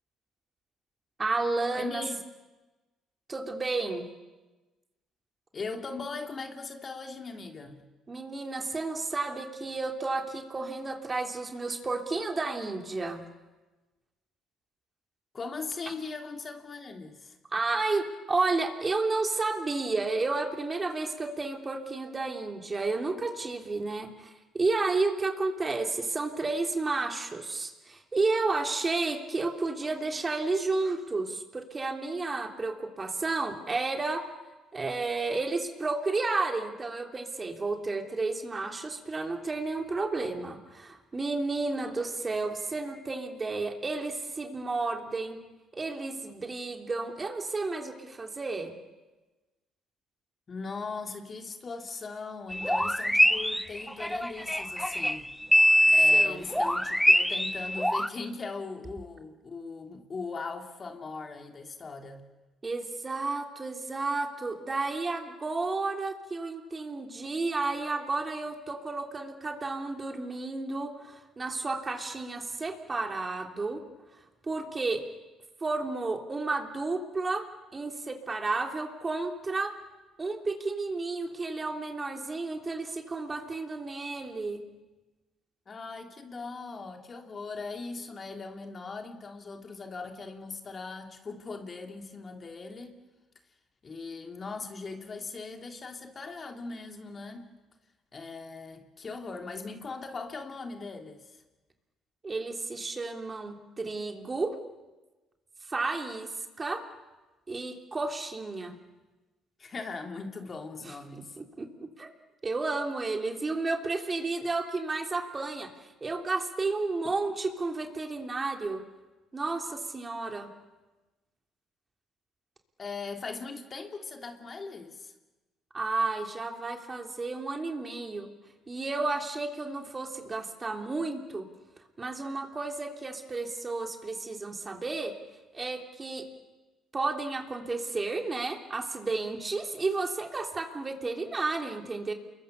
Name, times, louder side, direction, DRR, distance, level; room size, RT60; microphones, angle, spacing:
voice 1, 1.2-2.0 3.3-4.1 8.1-13.2 17.5-34.3 34.7-45.4 45.7-48.7 56.1-56.5 62.6-73.8 74.5-75.0 75.6-77.5 77.7-79.7 80.2-84.6 102.2-104.6 105.7-106.3 106.6-106.8 107.5-108.7 111.4-112.1 112.4-118.8 119.3-120.5 125.7-128.3 128.7-131.5 132.0-135.1 135.5-136.2 136.9-142.1, right 3 dB, 30° right, 3 dB, 3.4 m, -32 dB
voice 2, 1.7-2.2 5.5-7.9 15.3-17.4 50.5-55.3 55.9-62.3 85.7-92.9 93.8-97.5 98.1-101.4 109.6-111.4 122.8-125.1, left 4 dB, 40° left, 3 dB, 3.0 m, -39 dB
sound 1, 52.5-58.1, equal, 5° left, 0.7 m, -23 dB
28.5 x 22.5 x 6.8 m, 1.2 s
supercardioid pair, 65°, 0 cm